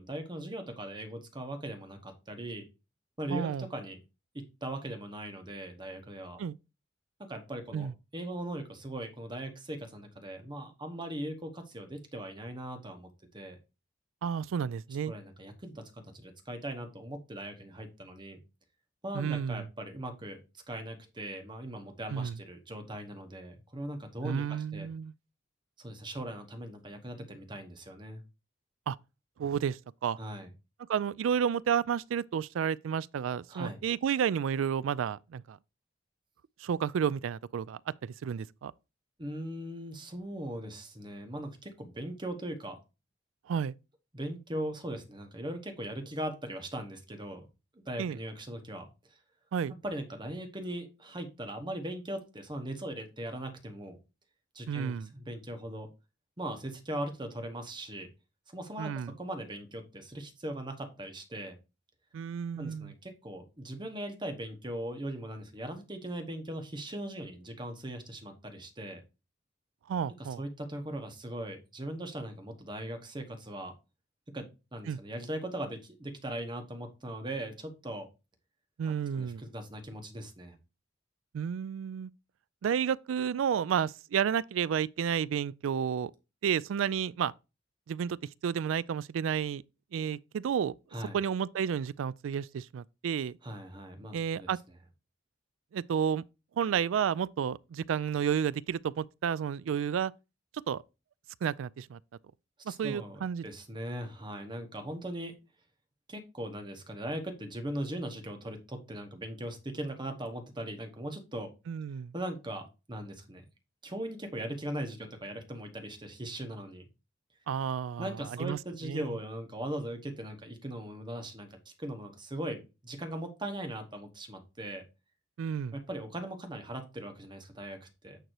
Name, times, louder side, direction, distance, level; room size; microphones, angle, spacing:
voice 1, 0.0-2.6 3.2-4.0 4.3-6.4 7.3-13.6 15.1-18.4 19.0-20.4 20.7-24.9 25.8-28.2 30.2-30.5 33.5-33.8 39.2-42.8 44.1-47.5 47.7-48.9 49.8-54.0 54.5-55.9 56.4-58.1 58.5-61.6 62.6-69.0 70.2-73.7 74.3-78.1 78.9-80.6 90.9-91.2 93.4-94.5 102.7-105.3 106.1-111.5 112.1-113.4 113.8-116.8 118.0-124.8 125.7-128.2, right 1 dB, 25° right, 1.2 m, -39 dB
voice 2, 3.3-3.7 6.4-6.6 7.7-7.9 14.2-15.1 19.1-19.6 22.1-22.4 24.2-25.1 28.9-29.0 29.4-30.2 30.9-35.6 36.6-38.7 43.5-43.7 48.0-48.2 49.5-49.7 54.7-55.1 58.8-59.1 62.1-62.9 69.9-70.4 74.9-75.0 78.8-79.4 81.3-82.1 82.6-86.1 86.4-87.3 87.9-88.2 88.4-89.6 89.9-90.7 91.1-93.3 94.1-94.6 95.7-96.2 96.6-100.1 100.7-100.8 101.4-102.0 102.7-103.4 111.7-112.1 117.5-118.6 118.8-119.1 125.4-125.7, right 8 dB, 85° right, 0.3 m, -31 dB
9.0 x 3.0 x 4.6 m
head